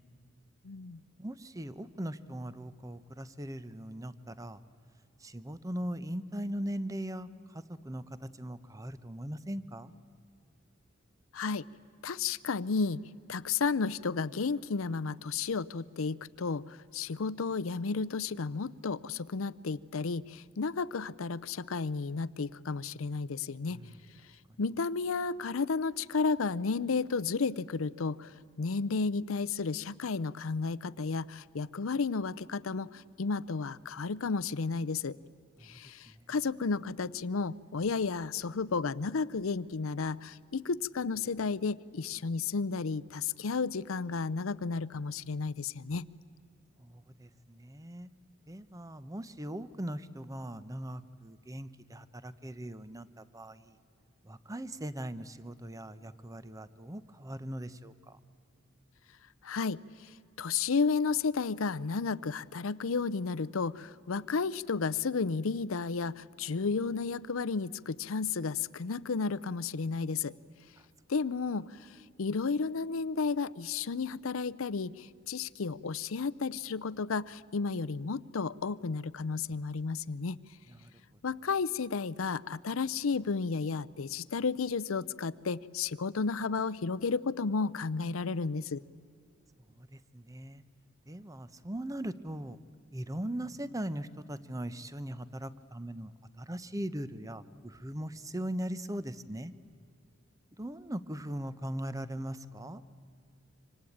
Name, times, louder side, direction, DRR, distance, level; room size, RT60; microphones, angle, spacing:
voice 1, 0.6-1.0 11.3-11.7 12.0-13.0 13.3-23.8 24.6-35.2 35.6-46.1 59.4-60.1 60.4-70.3 71.1-80.4 81.2-88.8, left 4 dB, 80° left, 18 dB, 0.6 m, -32 dB
voice 2, 1.2-4.6 5.2-9.9 23.7-24.0 24.5-24.6 35.6-35.8 36.1-36.3 46.8-48.1 48.5-53.8 54.2-58.2 70.8-70.9 80.7-81.0 89.7-90.6 91.1-92.6 92.9-99.5 100.6-102.8, right 1 dB, 15° right, 14 dB, 0.8 m, -40 dB
26.5 x 25.5 x 8.6 m, 2.4 s
head